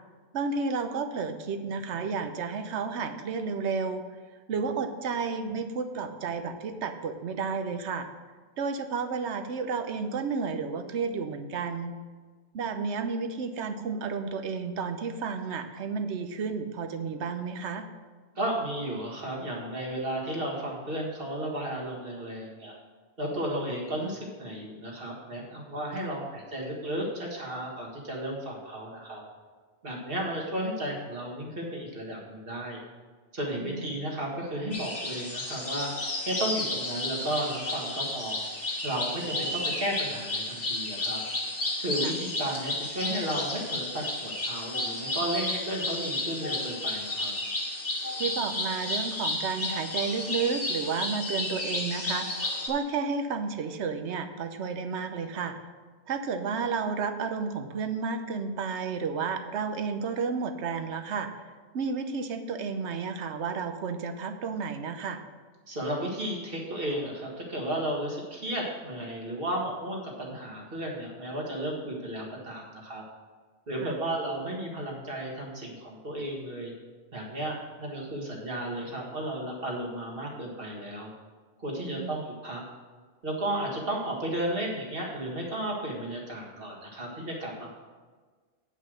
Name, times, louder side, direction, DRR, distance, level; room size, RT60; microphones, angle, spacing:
voice 1, 0.3-4.0 4.5-8.1 8.6-12.0 12.5-17.9 26.0-26.1 33.6-33.9 42.0-42.1 48.2-55.6 56.1-61.3 61.7-65.2 73.8-74.0 81.9-82.2, right 5 dB, 75° right, 8 dB, 1.0 m, -32 dB
voice 2, 18.4-22.7 23.2-29.2 29.8-32.8 33.3-35.9 36.2-38.4 38.8-41.2 41.8-47.3 65.7-73.0 73.7-76.7 77.1-81.1 81.6-82.6 83.2-87.7, right 1 dB, 55° right, -2 dB, 2.0 m, -33 dB
sound 1, 34.7-52.7, left 2 dB, 80° left, 2.4 m, -32 dB
9.4 x 5.6 x 6.3 m, 1.4 s
omnidirectional pair, 1.2 m